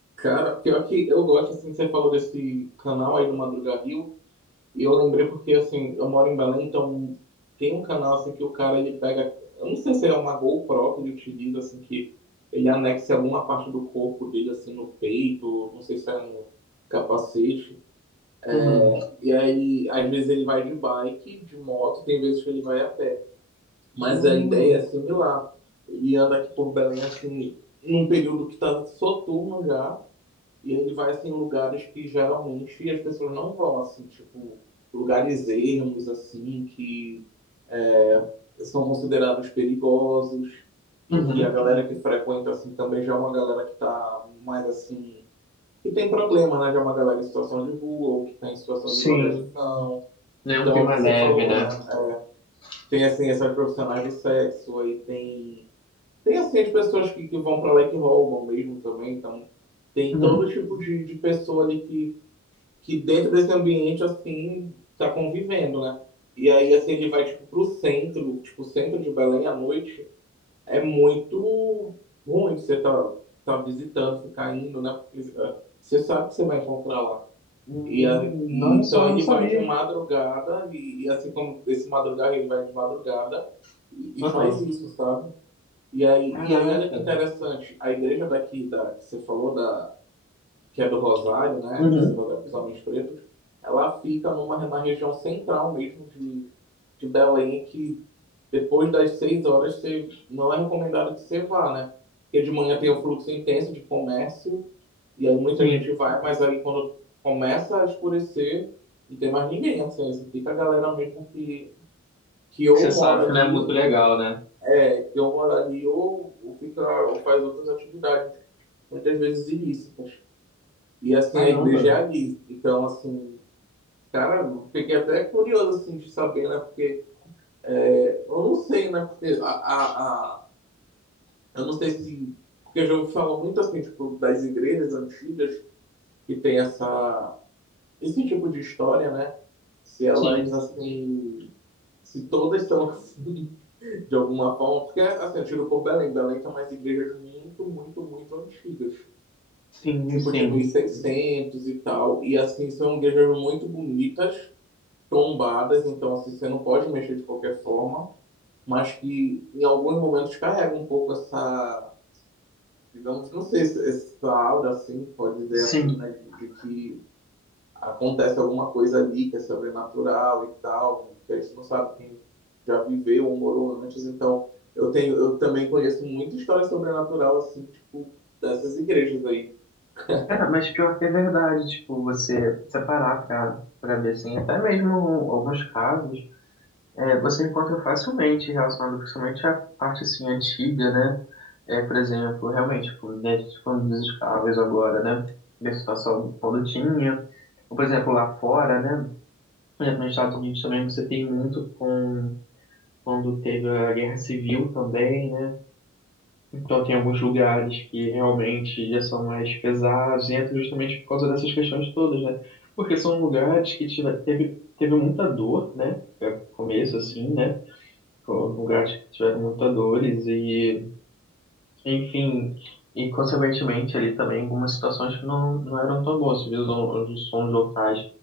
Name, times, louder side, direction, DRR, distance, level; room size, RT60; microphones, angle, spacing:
voice 1, 0.2-4.0 4.7-7.1 7.6-9.3 9.6-11.6 11.9-12.0 12.5-16.4 16.9-17.7 18.4-23.1 23.9-25.4 25.9-27.5 27.8-29.9 30.6-33.8 34.3-34.5 34.9-37.2 37.7-38.2 38.6-40.6 41.3-45.2 46.0-50.0 50.6-52.2 52.9-55.6 56.3-59.4 60.0-62.1 62.9-64.7 65.0-65.9 66.4-70.0 70.7-71.9 72.3-73.1 73.5-75.5 75.9-77.2 77.9-83.4 83.9-85.3 85.9-88.9 89.3-89.9 90.7-91.9 92.2-93.0 93.6-96.4 97.0-97.9 98.5-101.8 102.3-104.6 105.2-106.8 107.2-108.6 109.1-111.6 112.5-113.6 114.6-118.3 118.9-119.8 121.0-123.4 124.1-126.9 127.6-130.3 131.5-132.3 132.7-135.5 136.3-137.3 138.0-139.3 139.9-141.5 142.1-143.4 143.8-148.9 150.1-154.4 155.1-158.0 158.7-161.9 162.9-166.1 166.4-167.0 167.8-172.2 172.7-174.4 174.8-177.7 177.9-178.1 178.4-179.4 180.0-180.2 216.7-217.1, equal, 30° right, -3 dB, 0.8 m, -23 dB
voice 2, 18.5-18.9 24.1-24.7 41.1-41.5 48.9-49.5 50.4-51.7 52.6-52.8 60.1-60.4 77.7-79.6 84.2-84.6 86.3-87.1 91.8-92.2 105.6-105.8 112.7-114.4 121.3-121.9 140.2-140.5 149.8-150.6 165.5-166.0 180.3-183.6 183.8-186.2 186.9-195.3 195.6-197.2 197.7-199.1 199.8-202.4 203.1-205.5 206.5-212.4 212.8-214.5 214.8-217.5 218.3-220.9 221.8-228.0, left 2 dB, 25° left, -1 dB, 0.6 m, -23 dB
3.5 x 2.4 x 2.2 m, 0.40 s
head